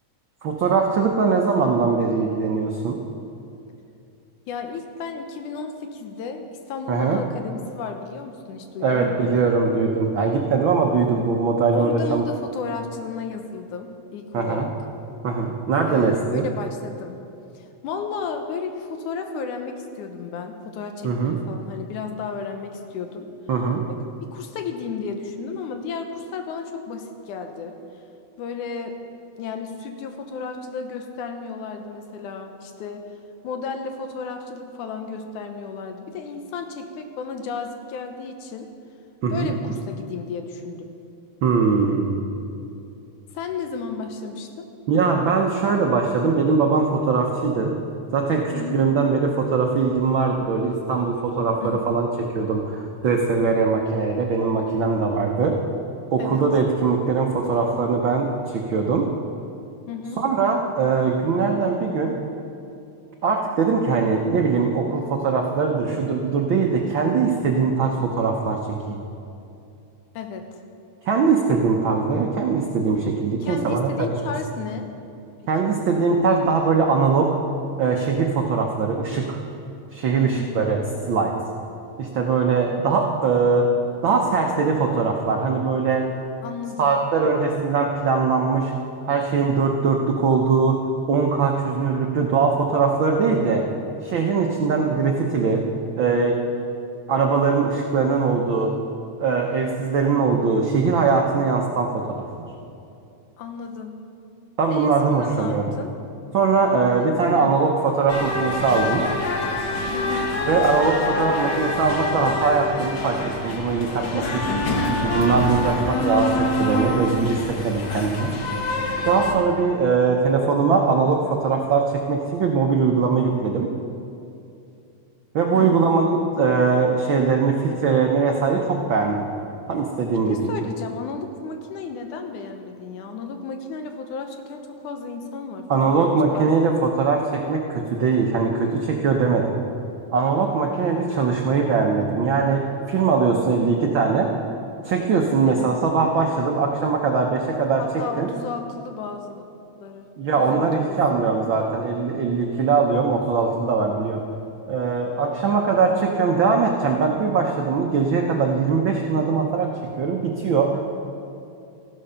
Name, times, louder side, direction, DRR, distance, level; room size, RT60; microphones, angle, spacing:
voice 1, 0.4-3.0 6.9-7.2 8.8-12.2 14.3-14.7 15.2-16.5 21.0-21.4 23.5-23.8 39.2-39.5 41.4-42.2 44.9-47.7 48.1-52.1 52.3-55.5 56.1-59.0 60.2-62.1 63.2-69.0 71.0-74.1 75.5-77.4 77.8-79.4 79.9-81.3 82.0-83.7 84.0-86.1 86.8-88.7 89.1-90.8 91.1-93.6 94.0-95.6 96.0-96.4 97.1-98.7 99.2-102.0 102.4-102.5 104.6-105.7 106.3-109.0 110.4-113.2 113.4-114.2 114.8-118.3 119.0-123.7 125.3-129.3 129.7-130.5 135.7-139.6 140.1-144.3 144.8-147.8 148.2-148.3 150.2-154.2 154.7-159.7 160.0-160.9, right 5 dB, 85° right, 1 dB, 1.0 m, -21 dB
voice 2, 4.5-9.3 11.7-14.7 15.8-17.2 17.5-23.3 23.9-24.0 24.3-27.8 28.4-29.0 29.4-33.1 33.4-38.7 39.3-40.9 43.3-44.7 48.5-48.9 51.6-51.9 56.2-56.5 59.9-60.2 70.1-70.5 73.4-74.9 75.6-75.7 80.2-80.5 86.4-87.0 103.4-104.0 104.7-105.9 107.0-107.6 109.9-110.3 114.0-114.3 125.5-125.8 130.3-136.5 145.4-145.7 147.8-149.5 149.8-150.1 150.5-151.0, left 5 dB, 85° left, 5 dB, 2.5 m, -33 dB
sound 1, 108.1-119.4, left 2 dB, 55° left, 1.3 m, -26 dB
14.5 x 11.5 x 5.6 m, 2.7 s
omnidirectional pair, 3.4 m